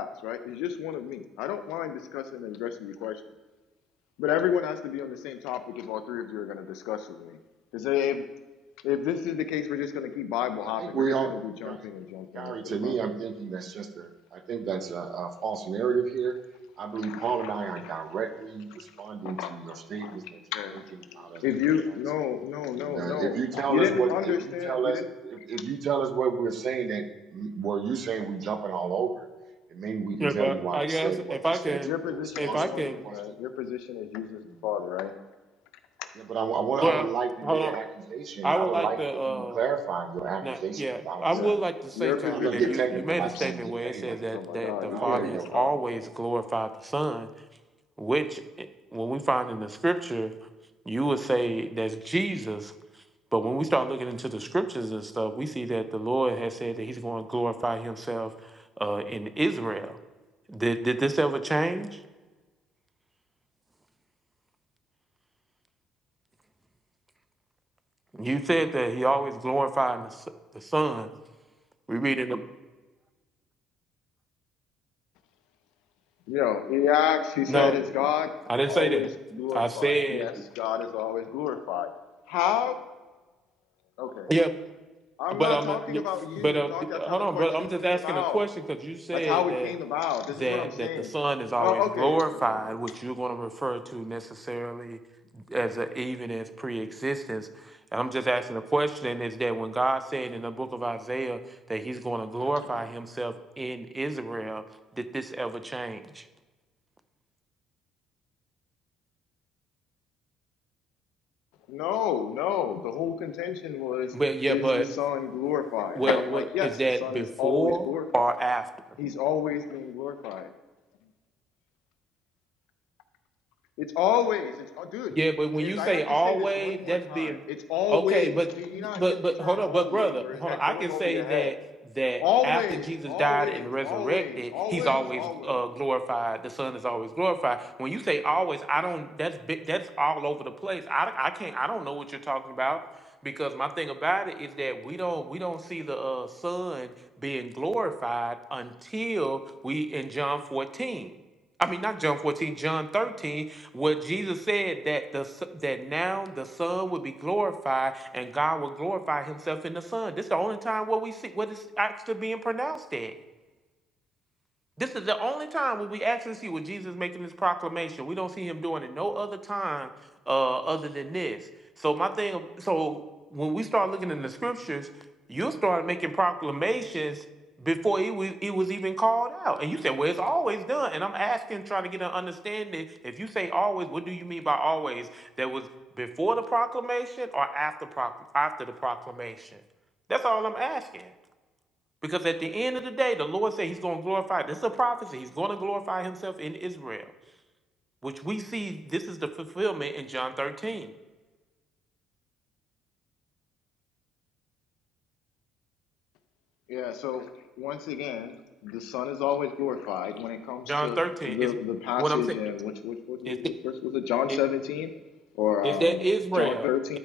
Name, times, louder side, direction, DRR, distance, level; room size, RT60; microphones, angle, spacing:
voice 1, 0.0-3.2 4.2-7.4 7.7-8.2 8.8-12.9 17.0-18.0 19.2-20.2 20.5-25.1 31.9-35.1 36.0-36.1 41.3-41.5 42.0-42.8 43.3-43.5 44.3-46.0 76.3-78.3 78.7-79.1 79.4-81.9 82.3-82.8 84.0-84.3 85.2-88.4 89.1-91.1 91.6-92.6 102.4-102.5 111.7-114.1 114.5-116.7 117.0-118.3 119.0-120.5 123.8-125.1 125.6-131.5 132.2-135.6 206.7-207.3 207.6-208.4 208.6-211.0 211.2-214.9 215.4-216.1 216.3-217.0, left 10 dB, 90° left, 11 dB, 0.5 m, -30 dB
voice 2, 10.6-11.3 11.6-11.9 12.3-16.3 16.8-20.4 20.7-20.8 21.2-21.4 22.7-27.0 27.3-29.2 29.7-31.4 31.7-31.8 32.1-32.6 33.0-33.2 36.2-37.8 38.1-41.3 42.3-44.2 44.8-45.5, right 6 dB, 55° right, 9 dB, 0.8 m, -31 dB
voice 3, 30.2-31.9 32.4-33.1 34.5-34.6 36.8-37.1 37.4-37.7 38.4-39.6 40.4-47.3 48.0-50.3 50.9-52.7 53.3-60.0 60.5-62.0 68.1-70.2 70.5-71.1 71.9-72.4 77.5-77.8 78.5-80.3 84.3-84.5 85.3-86.0 86.4-89.7 90.4-95.0 95.3-104.6 105.0-106.3 114.1-114.9 116.0-117.9 118.1-118.7 125.2-127.4 127.9-131.6 132.0-142.8 143.2-151.2 151.6-163.1 164.8-169.9 170.3-171.5 171.8-173.0 173.3-174.9 175.3-177.2 177.6-185.7 186.0-189.6 190.1-191.1 192.0-197.1 198.0-200.9 210.7-211.6 212.0-212.2 213.3-213.4 214.3-214.4 215.6-216.7, right 2 dB, 15° right, 11 dB, 0.6 m, -29 dB
12.0 x 4.7 x 3.5 m, 1.2 s
cardioid pair, 100°, 0 cm